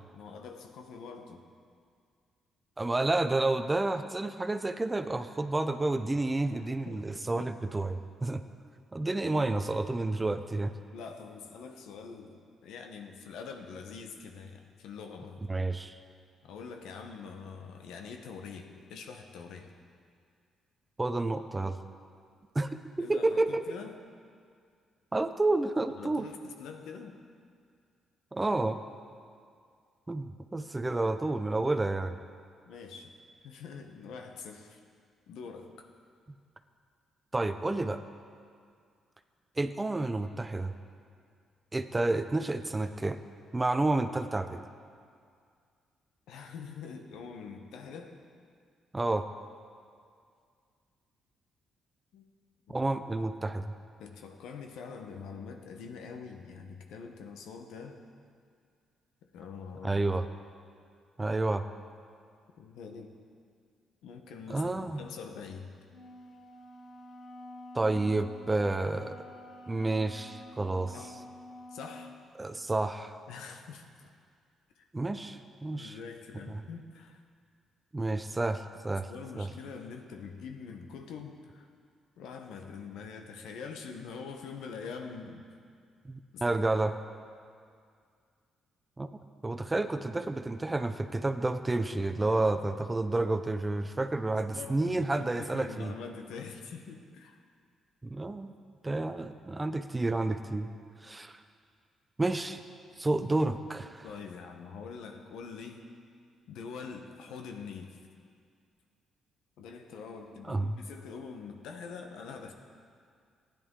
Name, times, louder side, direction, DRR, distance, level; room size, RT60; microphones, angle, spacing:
voice 1, 0.1-1.4 6.5-7.0 7.4-7.5 10.9-15.4 16.4-19.7 23.0-24.0 26.0-27.2 32.7-33.1 33.4-34.8 35.3-35.9 46.3-48.2 52.1-52.2 52.7-52.8 54.0-58.0 59.3-60.0 62.6-63.1 64.0-65.7 68.5-69.0 70.9-71.2 71.7-72.1 73.3-74.1 74.8-74.9 75.7-77.2 79.1-81.7 82.2-85.4 86.3-86.6 94.3-95.1 95.4-97.4 104.0-105.9 106.5-108.0 109.6-112.5, left 5 dB, 85° left, 4 dB, 1.0 m, -44 dB
voice 2, 2.8-8.4 8.9-10.7 15.5-16.0 21.0-21.8 22.5-23.6 25.1-26.3 28.3-28.8 30.1-32.2 37.3-38.0 39.6-40.7 41.7-43.2 43.5-44.6 48.9-49.2 52.7-53.8 59.8-60.3 61.2-61.6 64.5-65.0 67.7-69.2 69.7-71.0 72.4-73.2 74.9-76.0 76.5-76.6 77.9-79.1 79.3-79.5 86.0-86.9 89.0-89.1 89.4-95.9 98.0-98.5 98.8-100.7 101.0-101.4 102.2-102.6 103.0-104.1 110.5-110.8, right 2 dB, 20° right, 9 dB, 0.6 m, -30 dB
Wind instrument woodwind instrument, 65.9-72.2, left 1 dB, 60° left, 1.1 m, -49 dB
15.5 x 10.0 x 3.7 m, 2.2 s
cardioid pair, 90°, 0 cm